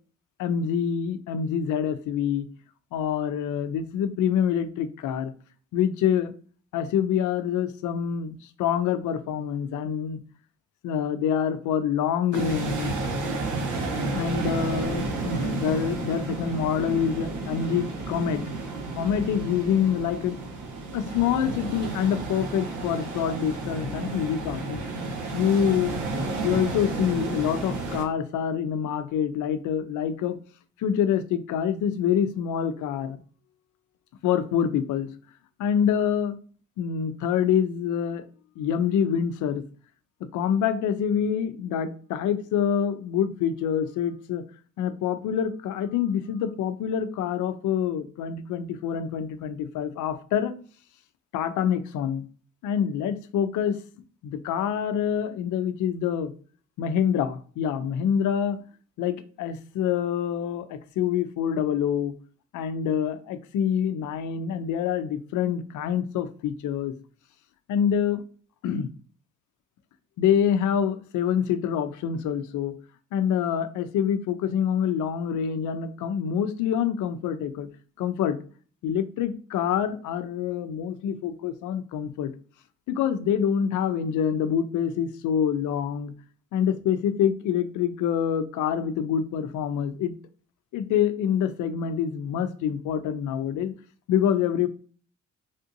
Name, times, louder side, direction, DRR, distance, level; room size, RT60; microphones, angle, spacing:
voice 1, 0.4-2.5 2.9-5.3 5.7-6.3 6.7-10.2 10.8-12.9 14.1-18.4 18.9-20.4 20.9-24.8 25.3-26.1 26.4-30.4 30.8-33.2 34.2-35.1 35.6-36.4 36.8-38.2 38.6-39.6 40.3-44.4 44.8-50.5 51.3-52.3 52.6-53.8 54.2-56.3 56.8-58.6 59.0-62.1 62.5-66.9 67.7-68.2 68.6-68.9 70.2-72.7 73.1-77.7 78.0-78.4 78.8-82.3 82.9-86.1 86.5-90.1 90.7-93.7 94.1-94.7, left 8 dB, 75° left, 12 dB, 0.5 m, -26 dB
sound 1, 12.3-28.0, right 3 dB, 75° right, 0.9 m, -31 dB
3.5 x 2.6 x 2.6 m, 0.42 s
cardioid pair, 90°, 30 cm